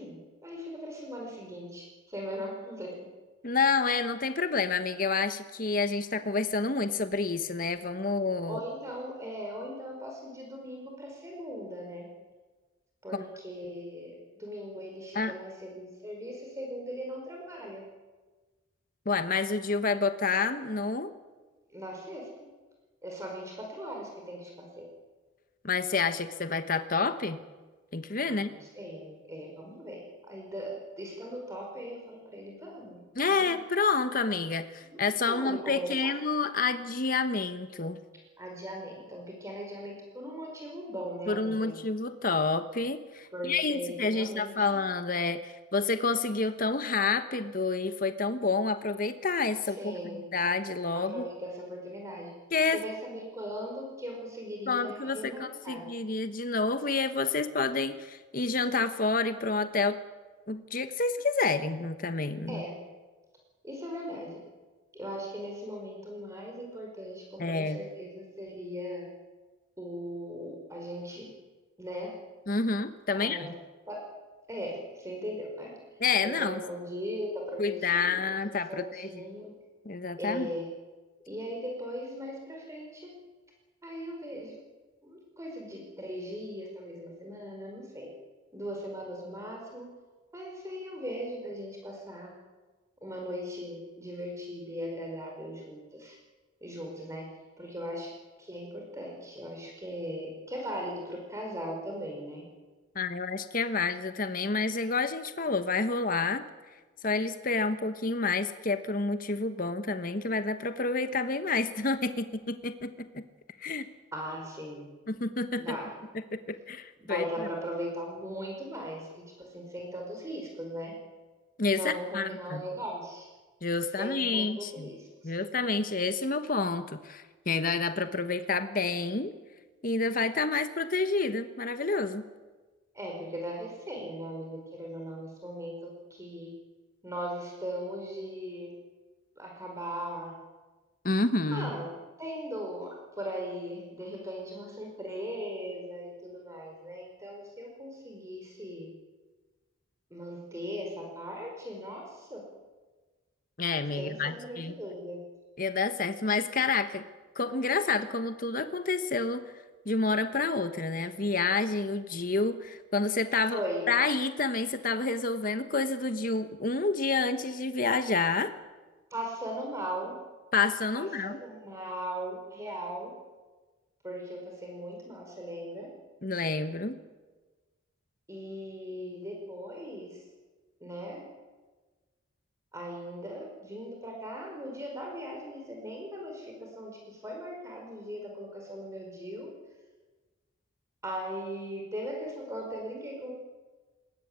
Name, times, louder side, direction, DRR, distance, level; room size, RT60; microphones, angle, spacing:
voice 1, 0.0-3.0 8.5-12.1 13.0-14.1 14.4-17.8 21.7-22.3 23.0-24.9 28.3-33.0 33.3-33.6 34.8-36.1 38.4-41.7 43.3-44.8 49.7-50.3 50.9-52.3 52.7-55.9 62.5-62.8 63.6-64.4 64.9-69.1 69.8-71.3 71.8-72.2 73.1-73.5 73.9-74.1 74.5-79.5 80.2-80.7 81.3-83.1 83.8-84.5 85.0-88.1 88.5-89.9 90.3-92.3 93.0-96.2 96.6-97.3 97.6-98.1 98.4-102.4 114.1-114.9 115.6-116.0 117.0-121.0 121.7-123.3 124.0-125.3 132.9-136.5 137.0-138.7 139.4-140.3 141.5-141.9 142.2-148.9 150.1-152.4 153.9-155.2 163.5-163.9 169.1-170.2 170.9-173.1 174.0-175.9 178.3-180.3 180.8-181.2 182.7-189.5 191.0-193.3, equal, 15° right, 0 dB, 4.9 m, -39 dB
voice 2, 3.4-8.6 15.1-15.3 19.0-21.1 25.6-27.4 27.9-28.5 33.1-38.0 41.3-51.3 52.5-52.8 54.7-60.0 60.5-62.6 67.4-67.8 72.5-73.5 76.0-76.6 77.6-79.2 79.8-80.5 102.9-106.4 107.0-113.2 113.6-113.9 115.1-115.8 116.3-117.2 121.6-122.6 123.6-124.9 125.2-129.3 129.8-132.2 141.0-141.7 153.6-154.7 155.6-157.0 157.4-159.5 159.8-163.6 163.9-168.5 170.5-171.4 176.2-177.0, left 4 dB, 45° left, 10 dB, 1.2 m, -29 dB
20.5 x 19.5 x 9.7 m, 1.3 s
head